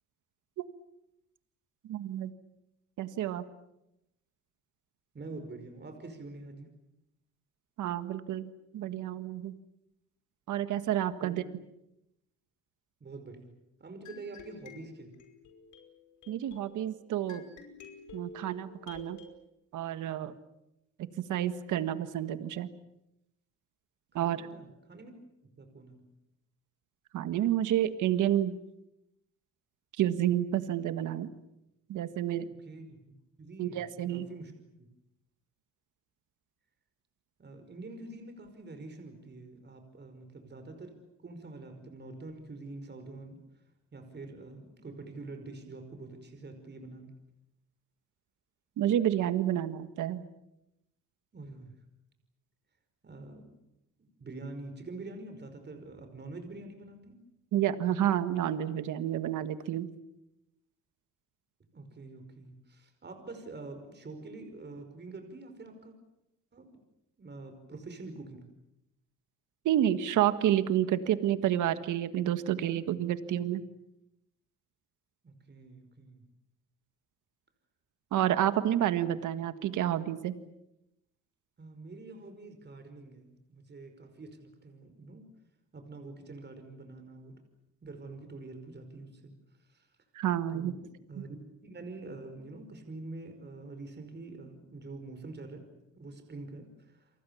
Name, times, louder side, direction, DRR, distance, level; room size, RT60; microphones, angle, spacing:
voice 1, 1.8-2.3 3.0-3.4 7.8-9.5 10.5-11.4 16.3-17.4 18.1-19.2 19.7-20.3 21.0-22.7 24.1-24.5 27.1-28.6 30.0-31.3 31.9-32.5 33.6-34.3 48.8-50.2 57.5-59.9 69.6-73.6 78.1-80.3 90.1-90.7 91.1-91.2, right 11 dB, 80° right, 11 dB, 1.6 m, -29 dB
voice 2, 5.1-6.7 11.2-11.4 13.0-13.5 13.8-15.1 24.1-25.1 25.6-26.0 32.6-33.1 33.4-33.8 34.1-34.5 34.8-34.9 37.4-40.9 41.2-43.4 43.9-47.1 51.3-51.7 53.0-53.5 54.0-57.2 61.7-65.9 66.5-66.7 67.2-68.4 75.2-76.2 81.6-85.3 85.7-87.4 87.8-89.3 89.7-89.9 90.5-95.6 96.0-97.1, right 3 dB, 35° right, 7 dB, 5.3 m, -46 dB
sound 1, 14.1-19.3, left 5 dB, 75° left, 5.5 m, -51 dB
29.5 x 24.0 x 7.2 m, 0.88 s
cardioid pair, 90°, 30 cm